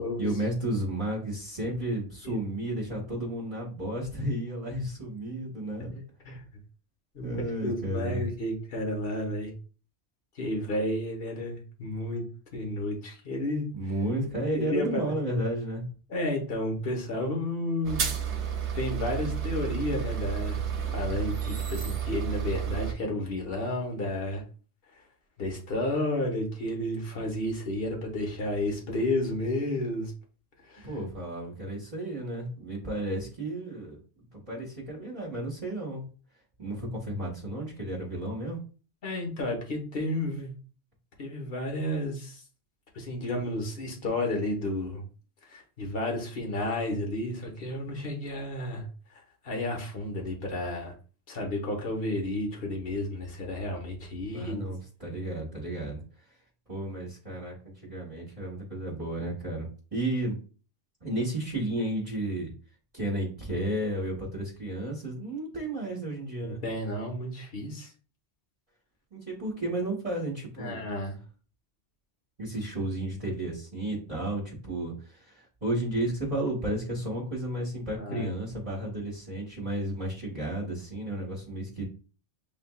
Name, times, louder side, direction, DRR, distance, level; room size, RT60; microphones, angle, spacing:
voice 1, 0.2-6.0 7.2-8.3 13.7-15.9 30.8-34.0 34.3-36.0 36.6-38.6 54.3-56.0 56.7-59.7 59.9-60.4 61.0-62.5 62.9-66.6 69.1-70.9 72.4-81.8, right 1 dB, 30° right, -5 dB, 1.4 m, -32 dB
voice 2, 7.6-9.5 10.4-12.2 12.5-13.7 14.5-15.2 16.1-18.1 18.7-20.6 20.9-24.4 25.4-30.1 30.7-30.9 39.0-40.5 41.2-42.4 42.9-45.0 45.5-48.9 49.1-50.9 51.3-54.6 66.4-67.9 70.6-71.1 77.9-78.3, left 1 dB, 55° left, 1 dB, 1.3 m, -32 dB
sound 1, 17.8-22.9, right 7 dB, 85° right, 1.1 m, -31 dB
7.4 x 2.5 x 2.3 m, 0.38 s
omnidirectional pair, 1.1 m